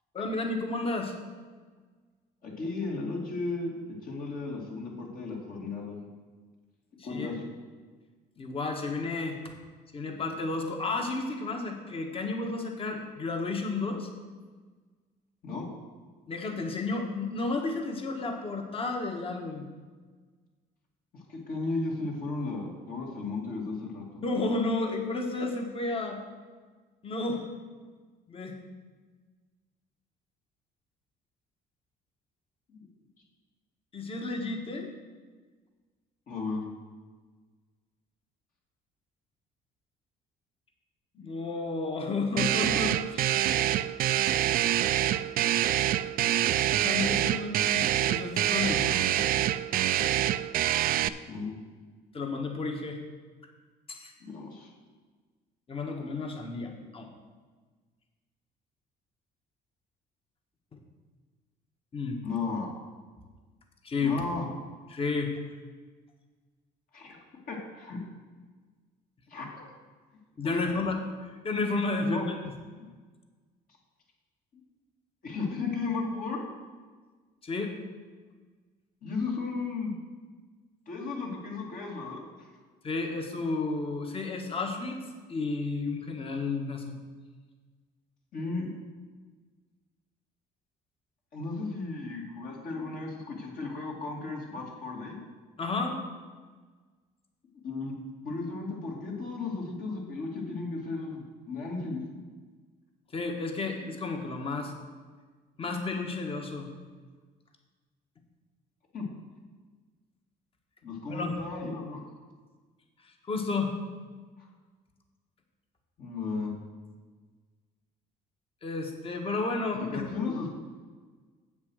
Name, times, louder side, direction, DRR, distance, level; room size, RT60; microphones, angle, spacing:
voice 1, 0.1-1.1 7.1-7.3 8.4-9.4 9.9-14.1 16.3-19.7 24.2-26.2 27.0-27.5 28.3-28.6 33.9-34.9 41.1-43.3 46.8-48.9 52.1-53.0 53.9-54.1 55.7-57.1 61.9-62.2 63.8-64.2 64.9-65.4 70.4-71.0 71.3-72.5 77.4-77.7 82.8-85.0 85.3-87.0 95.6-96.0 103.1-104.7 105.6-106.7 111.1-111.3 113.0-113.7 118.6-120.1, left 3 dB, 35° left, 3 dB, 1.5 m, -32 dB
voice 2, 2.4-6.0 7.0-7.4 15.4-15.7 21.3-24.2 32.7-32.9 36.3-36.6 51.0-51.6 54.2-54.7 62.2-62.7 64.0-64.4 66.9-67.2 67.5-68.0 69.3-69.7 70.4-70.6 72.0-72.2 72.8-72.9 75.2-76.4 79.0-79.9 80.9-82.5 88.3-88.7 91.3-95.2 97.6-97.9 98.2-102.2 108.9-109.0 110.8-112.0 114.4-114.5 116.0-116.5 119.7-120.5, left 3 dB, 55° left, -1 dB, 2.6 m, -35 dB
sound 1, 42.4-51.1, right 12 dB, 60° right, 0.4 m, -26 dB
7.8 x 7.2 x 6.4 m, 1.4 s
cardioid pair, 110°, 17 cm